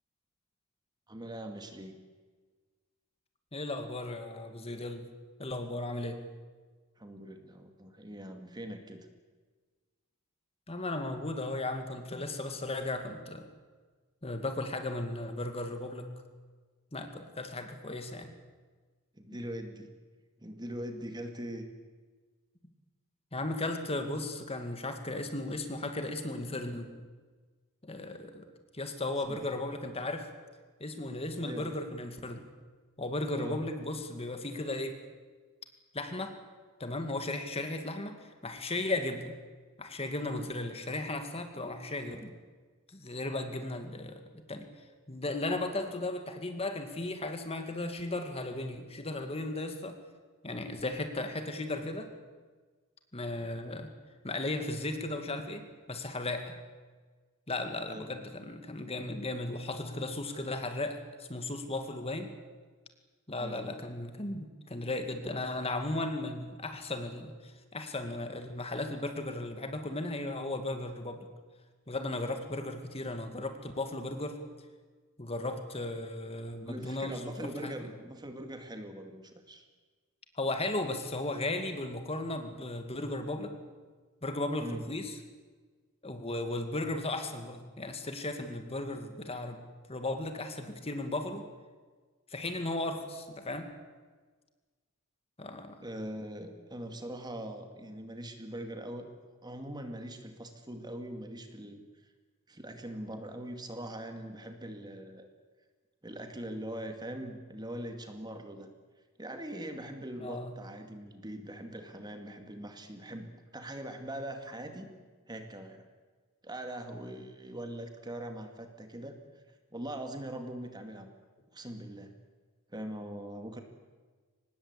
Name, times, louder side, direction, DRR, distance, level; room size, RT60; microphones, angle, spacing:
voice 1, 1.1-2.0 7.0-9.1 19.2-19.9 20.4-21.7 29.3-29.5 31.4-31.7 33.3-33.6 42.1-42.2 57.9-58.1 63.4-63.7 76.6-79.6 84.6-84.8 95.8-99.1 99.4-101.8 102.5-105.3 106.0-108.7 109.2-114.9 115.3-115.9 116.4-119.2 119.7-121.1 121.5-122.1 122.7-123.6, right 1 dB, 20° right, 6 dB, 2.3 m, -42 dB
voice 2, 3.5-5.1 5.4-6.2 10.7-13.4 14.2-16.1 16.9-18.3 23.3-26.9 27.8-28.5 28.7-30.3 30.8-32.4 33.0-35.0 35.9-36.3 36.8-39.3 39.8-42.3 42.9-44.7 45.1-50.0 50.4-52.1 53.1-53.9 54.2-56.6 57.5-62.3 63.3-71.2 71.9-74.4 75.2-77.8 80.4-83.5 84.2-85.2 86.0-91.4 92.3-93.7 95.4-95.8 110.2-110.5, left 2 dB, 25° left, 6 dB, 2.2 m, -36 dB
24.5 x 20.0 x 8.3 m, 1.4 s
head